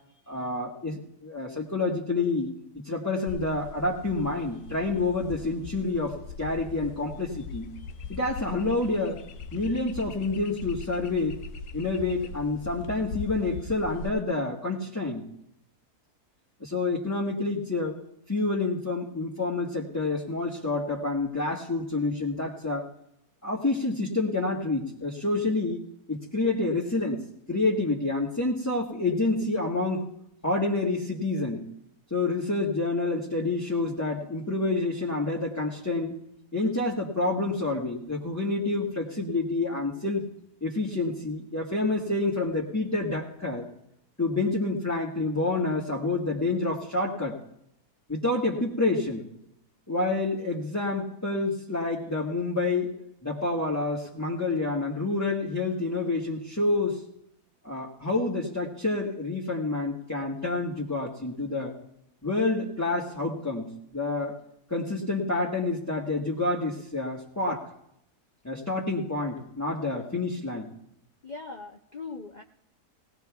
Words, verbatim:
uh, is uh, psychologically it represents the adaptive mind trained over the century of scarcity and complexity. It has allowed uh, millions of Indians to survive, innovate, and sometimes even excel under the constraint. So economically, it's a fuel inform, informal sector, a small startup, and grassroots solution that's a official system cannot reach. Uh, socially, it's create a resilience, creativity, and sense of agency among ordinary citizens. So research journal and study shows that improvisation under the constraint enhances the problem solving, the cognitive flexibility, and self efficiency. A famous saying from the Peter Drucker to Benjamin Franklin warn us about the danger of shortcut without a preparation. While examples like the Mumbai Dapawalas, Mangalyaan, and rural health innovation shows uh, how the structure refinement can turn jugards into the world-class outcomes. The consistent pattern is that a jugad is a spark, a starting point, not the finish line. Yeah, true.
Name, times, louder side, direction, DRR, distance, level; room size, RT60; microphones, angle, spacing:
voice 1, 0.3-2.5 2.8-7.7 8.1-9.2 9.5-11.4 11.7-15.3 16.6-17.9 18.3-22.8 23.4-25.8 26.1-30.0 30.4-31.7 32.1-36.1 36.5-40.2 40.6-43.7 44.2-47.4 48.1-49.3 49.9-52.9 53.2-57.0 57.6-61.8 62.2-64.4 64.7-67.7 68.4-70.7, left 2 dB, 10° left, -4 dB, 1.4 m, -28 dB
sound 1, 3.3-14.1, left 4 dB, 80° left, 1.2 m, -41 dB
voice 2, 71.2-72.4, left 4 dB, 50° left, 3 dB, 0.5 m, -40 dB
19.0 x 17.5 x 2.3 m, 0.77 s
omnidirectional pair, 1.7 m